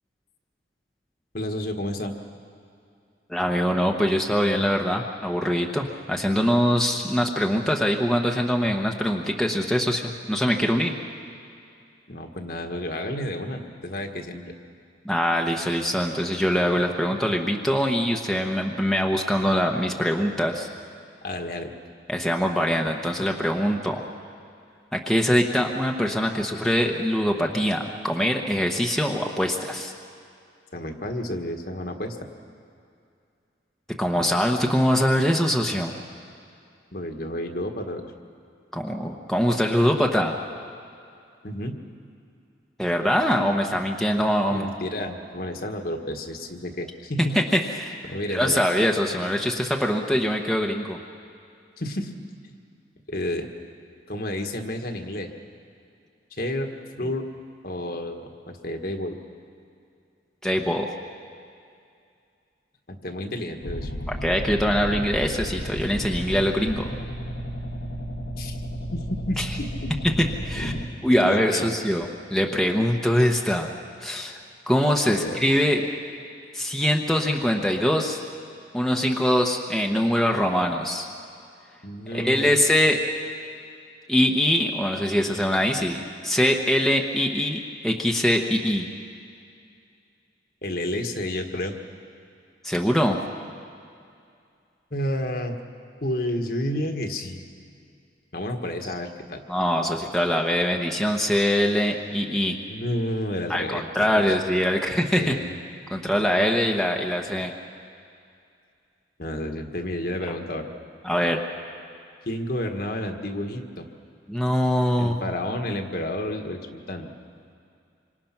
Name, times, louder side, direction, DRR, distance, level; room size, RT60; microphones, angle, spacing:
voice 1, 1.3-2.1 12.1-14.4 21.2-21.7 30.7-32.2 36.9-38.1 41.4-41.7 44.5-47.4 48.1-48.6 51.8-52.1 52.4-52.5 53.1-53.5 54.1-55.3 56.3-56.7 57.0-57.3 57.6-59.2 62.9-63.9 68.4-68.6 68.9-69.9 70.6-70.8 71.2-71.7 75.0-75.4 81.8-82.6 90.6-91.7 94.9-95.5 96.0-97.4 98.3-99.4 102.6-104.4 105.2-105.5 106.1-106.3 109.2-110.7 112.2-113.9 114.9-117.1, left 1 dB, 50° left, 4 dB, 1.6 m, -30 dB
voice 2, 3.3-10.9 15.0-20.7 22.1-24.0 24.9-29.9 34.0-35.9 38.7-40.3 42.8-44.7 47.3-48.0 48.3-51.0 57.0-57.1 60.4-60.9 64.1-66.9 69.4-69.5 70.2-70.7 71.0-73.7 74.0-74.4 74.7-75.9 76.5-78.2 78.7-81.1 82.1-83.0 84.1-88.9 92.6-93.2 99.5-102.6 103.5-105.3 105.9-107.5 110.3-110.4 111.0-111.4 114.3-115.1, equal, ahead, 1 dB, 1.0 m, -23 dB
sound 1, 63.6-70.9, equal, 80° left, 2.3 m, -33 dB
27.0 x 25.0 x 6.0 m, 2.4 s
head